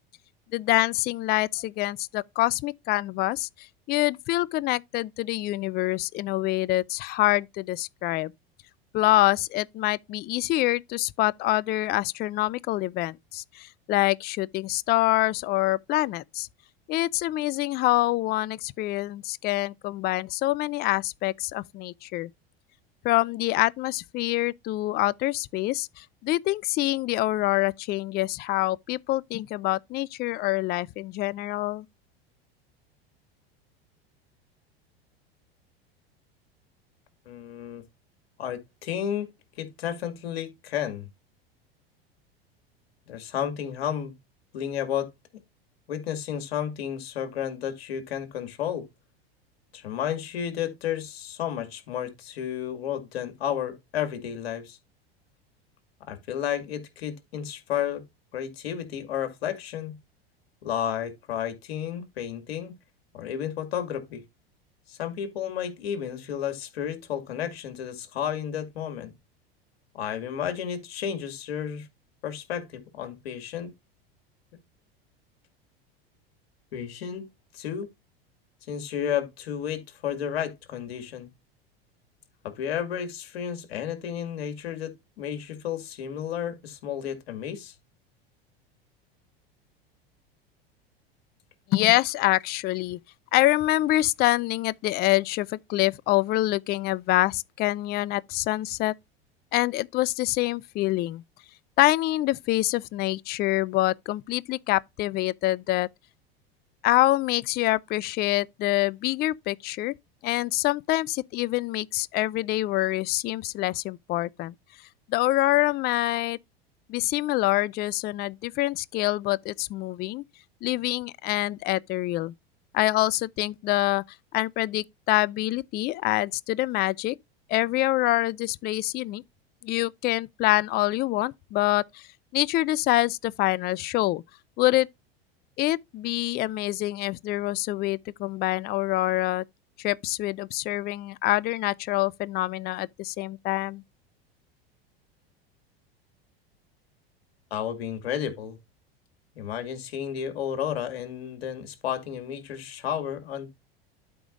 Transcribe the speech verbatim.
The dancing lights against the cosmic canvas, you'd feel connected to the universe in a way that's hard to describe. Plus, it might be easier to spot other astronomical events, like shooting stars or planets. It's amazing how one experience can combine so many aspects of nature. From the atmosphere to outer space, do you think seeing the aurora changes how people think about nature or life in general? Mm, I think it definitely can. There's something humbling about witnessing something so grand that you can control. It reminds you that there's so much more to world than our everyday lives. I feel like it could inspire creativity or reflection, like writing, painting, or even photography. Some people might even feel a spiritual connection to the sky in that moment. I imagine it changes their perspective on patient, patient too, since you have to wait for the right condition. Have you ever experienced anything in nature that made you feel similar, small yet amazed? Yes, actually. I remember standing at the edge of a cliff overlooking a vast canyon at sunset, and it was the same feeling. Tiny in the face of nature, but completely captivated that awe makes you appreciate the bigger picture, and sometimes it even makes everyday worries seems less important. The aurora might be similar, just on a different scale, but it's moving, living, and ethereal. I also think the unpredictability adds to the magic. Every aurora display is unique. You can plan all you want, but nature decides the final show. Would it it be amazing if there was a way to combine aurora trips with observing other natural phenomena at the same time? That would be incredible. Imagine seeing the aurora and then spotting a meteor shower on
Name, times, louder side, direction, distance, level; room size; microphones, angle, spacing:
voice 1, 0.5-8.3 8.9-16.5 16.9-22.3 23.0-31.9 91.7-93.0 93.3-98.9 99.5-101.2 101.8-105.9 106.8-109.9 110.2-114.5 115.1-116.4 116.9-120.2 120.6-122.3 122.7-124.0 124.3-127.2 127.5-129.2 129.6-132.1 132.3-134.2 134.6-134.9 135.6-139.4 139.8-143.8, left 17 dB, 30° left, 0.4 m, -25 dB
voice 2, 37.3-37.8 38.4-39.3 39.6-41.1 43.1-44.1 44.5-45.1 45.9-48.9 49.7-54.8 56.1-58.0 58.3-60.0 60.6-62.7 63.1-64.2 64.9-69.1 69.9-71.9 72.2-73.7 76.7-77.3 77.5-77.9 78.7-81.3 82.4-87.7 147.5-148.6 149.4-153.5, left 9 dB, 75° left, 2.1 m, -32 dB
12.0 x 5.0 x 2.4 m
hypercardioid pair, 90°, 31 cm